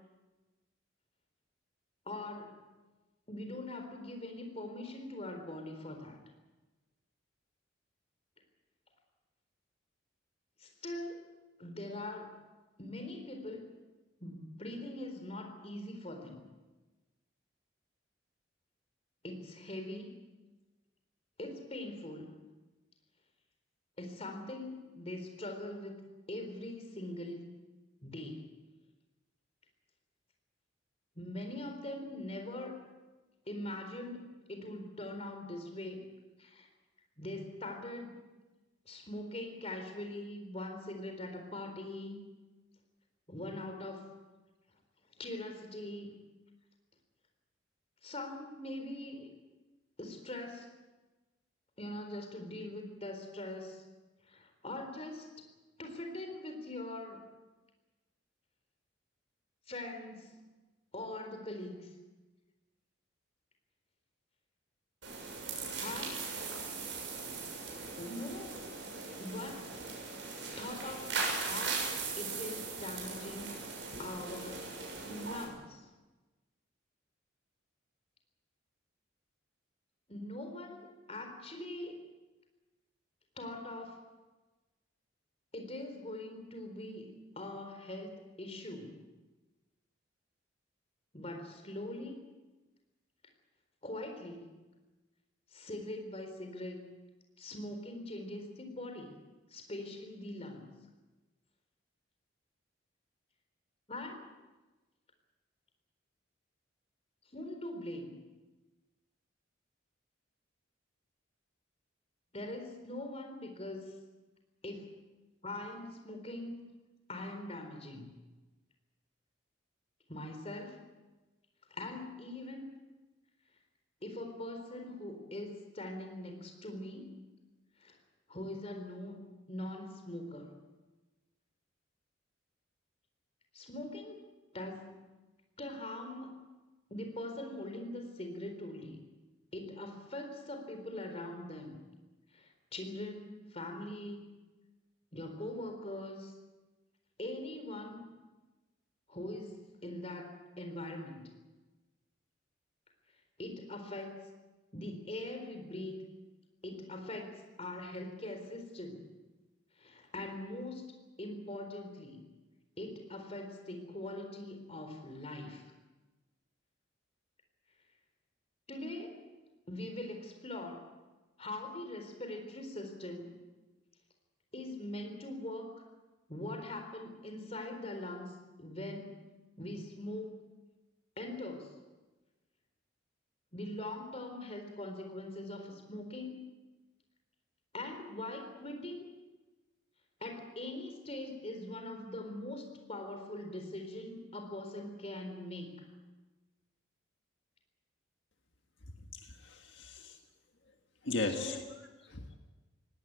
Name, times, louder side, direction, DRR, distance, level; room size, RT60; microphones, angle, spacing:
voice 1, 2.1-2.5 3.3-6.2 10.6-11.2 11.6-12.3 12.8-13.7 14.2-16.4 19.2-20.1 21.4-22.3 24.0-26.0 26.3-27.5 28.0-28.5 31.2-32.8 33.5-36.0 36.4-36.7 37.2-38.1 38.9-42.2 43.3-44.1 45.2-46.1 48.0-49.3 50.0-50.7 51.8-53.8 54.3-55.3 55.8-57.2 59.7-60.3 60.9-61.9 65.8-66.2 68.0-68.6 69.2-69.7 70.6-71.9 72.2-73.5 74.0-75.9 80.1-82.0 83.4-84.0 85.5-87.1 87.4-88.9 91.1-92.2 93.8-94.5 95.5-96.9 97.4-99.2 99.5-100.6 103.9-104.2 107.3-108.2 112.3-113.9 114.6-114.9 115.4-116.6 117.1-118.2 120.1-120.8 121.7-122.7 124.0-127.1 127.8-128.0 128.3-129.2 129.5-130.5 133.5-134.2 134.5-134.9 135.6-136.3 136.9-139.0 139.5-141.8 142.3-144.2 145.1-146.3 147.2-148.1 149.1-151.3 153.4-154.2 154.7-156.0 156.6-159.0 159.8-160.8 161.2-162.2 162.8-165.6 168.7-169.2 169.7-170.8 171.4-173.3 174.5-175.8 176.3-178.3 178.6-179.2 179.6-180.3 181.2-181.7 183.5-186.4 187.7-189.1 190.2-195.9 201.2-202.1, left 1 dB, 30° left, 5 dB, 4.0 m, -42 dB
sound 1, 65.0-75.4, right 4 dB, 70° right, 7.5 m, -39 dB
voice 2, 199.1-200.2 201.0-201.6 202.1-202.3, left 3 dB, 75° left, 4 dB, 1.6 m, -37 dB
19.5 x 18.0 x 9.5 m, 1.2 s
head